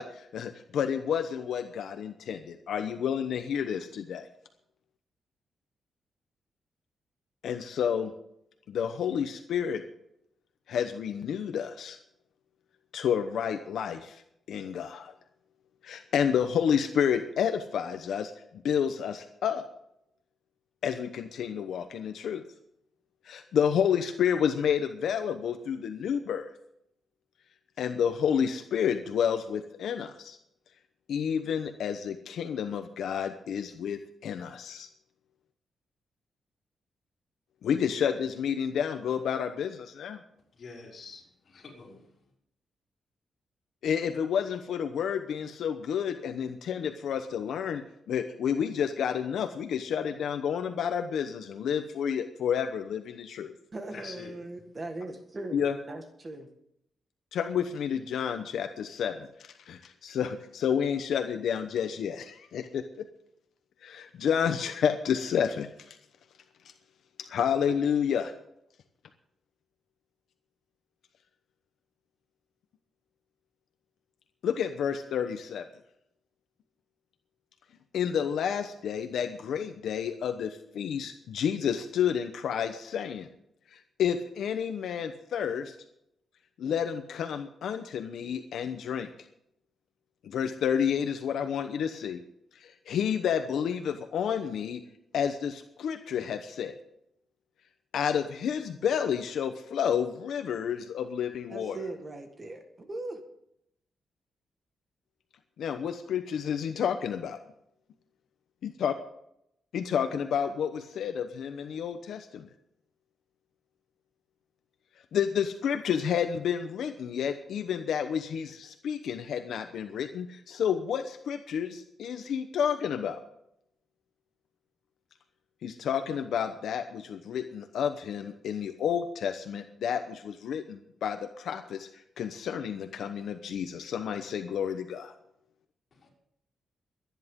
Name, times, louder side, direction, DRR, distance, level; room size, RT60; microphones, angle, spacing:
voice 1, 0.0-4.3 7.4-8.1 8.7-9.8 10.7-12.0 12.9-14.2 14.5-15.1 15.8-18.3 18.6-19.7 20.8-22.4 23.2-26.5 27.8-30.4 31.1-34.9 37.6-40.2 43.8-53.5 55.5-55.7 57.3-63.1 63.8-66.0 67.2-68.3 74.4-75.6 77.9-83.3 83.7-85.7 86.6-89.1 90.2-92.2 92.6-94.8 95.1-96.8 97.9-101.8 105.6-107.4 108.6-108.9 109.7-112.5 115.1-123.2 125.6-131.9 132.2-135.1, left 8 dB, 80° left, 7 dB, 0.9 m, -30 dB
voice 2, 40.6-42.0 53.9-54.3 135.9-136.1, left 4 dB, 45° left, -3 dB, 5.8 m, -45 dB
voice 3, 53.7-56.5 101.5-103.2, right 2 dB, 25° right, 6 dB, 1.7 m, -39 dB
23.5 x 10.5 x 3.8 m, 0.76 s
wide cardioid pair, 145°, 0 cm